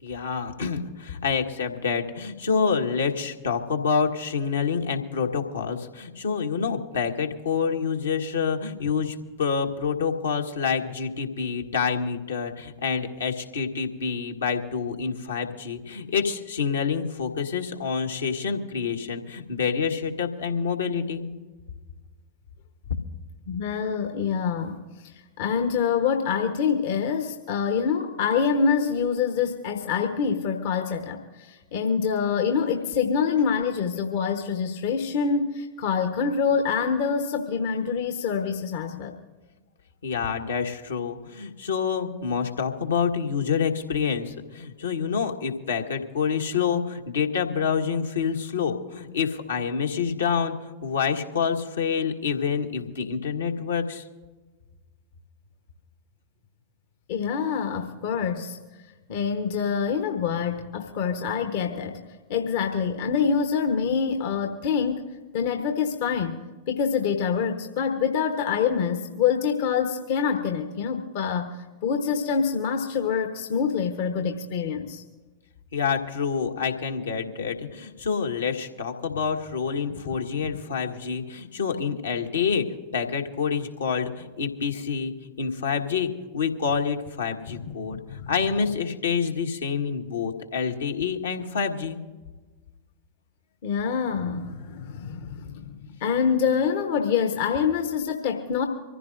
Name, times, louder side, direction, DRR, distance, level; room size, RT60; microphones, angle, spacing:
voice 1, 0.0-21.3 40.0-54.0 75.7-82.7 82.9-92.0, left 6 dB, 70° left, 2 dB, 1.5 m, -27 dB
voice 2, 23.5-39.2 57.1-58.6 59.1-62.0 62.3-66.4 66.7-75.0 79.9-80.5 87.5-88.3 93.6-98.6, left 6 dB, 50° left, 4 dB, 1.1 m, -26 dB
25.0 x 15.0 x 2.6 m, 1.2 s
figure-of-eight pair, 90°, 0 cm